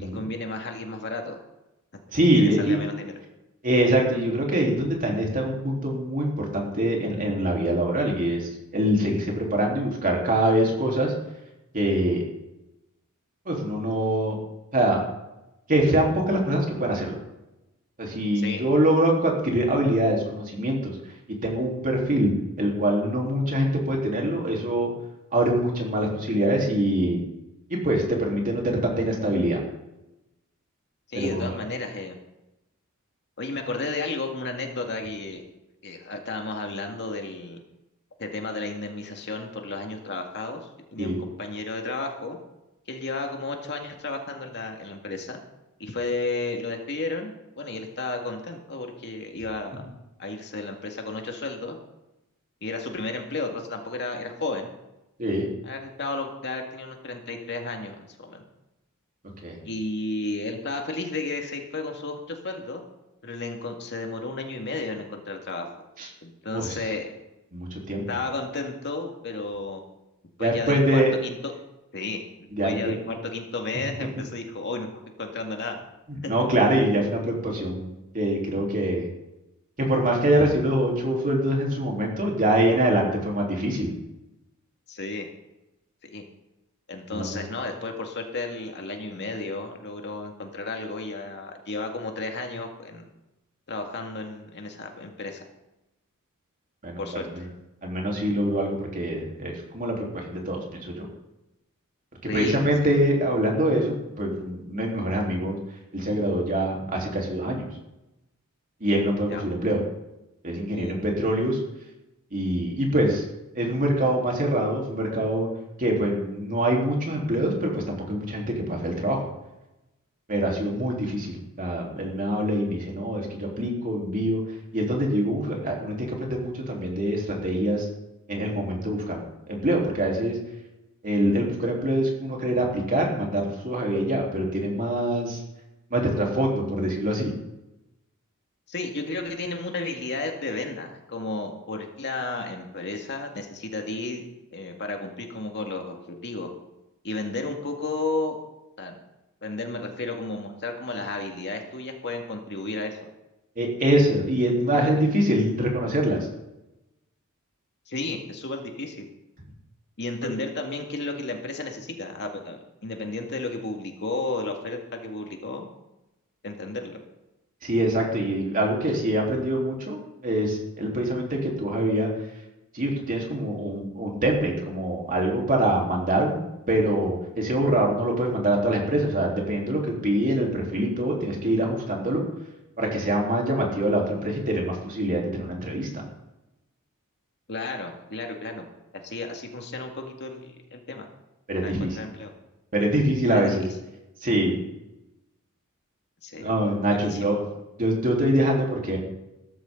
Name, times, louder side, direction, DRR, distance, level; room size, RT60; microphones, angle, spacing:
voice 1, 0.0-1.4 2.3-3.1 18.3-18.6 31.1-32.2 33.4-35.4 35.8-37.6 38.2-40.6 40.9-42.4 42.9-45.4 45.8-49.8 50.2-51.8 52.6-54.7 55.6-58.4 59.6-62.8 63.2-65.7 66.2-67.1 68.1-69.8 70.4-71.5 71.9-74.9 75.2-75.8 76.2-76.5 84.9-85.3 86.1-86.2 86.9-93.0 93.7-95.4 97.0-97.5 102.3-102.6 109.3-109.5 110.7-111.0 138.7-144.2 144.5-146.5 147.0-148.4 148.8-149.0 149.4-153.0 154.7-154.9 157.9-159.1 160.0-165.7 166.4-167.0 187.5-188.7 188.9-191.1 191.5-192.3 193.3-193.5 196.2-196.5 196.9-197.4, left 3 dB, 55° left, 3 dB, 2.0 m, -33 dB
voice 2, 2.1-2.9 3.6-11.1 11.7-12.2 13.5-14.4 14.7-15.0 15.7-17.1 18.0-20.9 21.4-22.3 22.6-24.9 25.3-27.2 27.7-29.6 31.1-31.6 41.0-41.2 55.2-55.5 59.4-59.6 66.0-66.1 66.5-66.7 67.5-68.1 70.4-71.1 72.6-73.0 76.1-79.1 79.8-83.9 87.1-87.4 96.8-97.3 97.8-101.1 102.3-105.6 105.9-107.7 108.8-109.8 110.4-111.6 112.3-113.2 113.5-115.5 115.8-119.2 120.3-124.4 124.7-127.9 128.3-129.2 129.5-130.4 131.0-135.4 135.9-137.3 153.6-156.2 167.6-170.0 170.2-172.1 172.7-176.4 176.7-182.2 182.8-186.0 191.5-192.0 192.7-193.6 194.2-194.6 196.4-197.4 197.8-199.0, right 1 dB, 40° right, -1 dB, 3.7 m, -24 dB
17.0 x 14.0 x 3.9 m, 0.92 s
head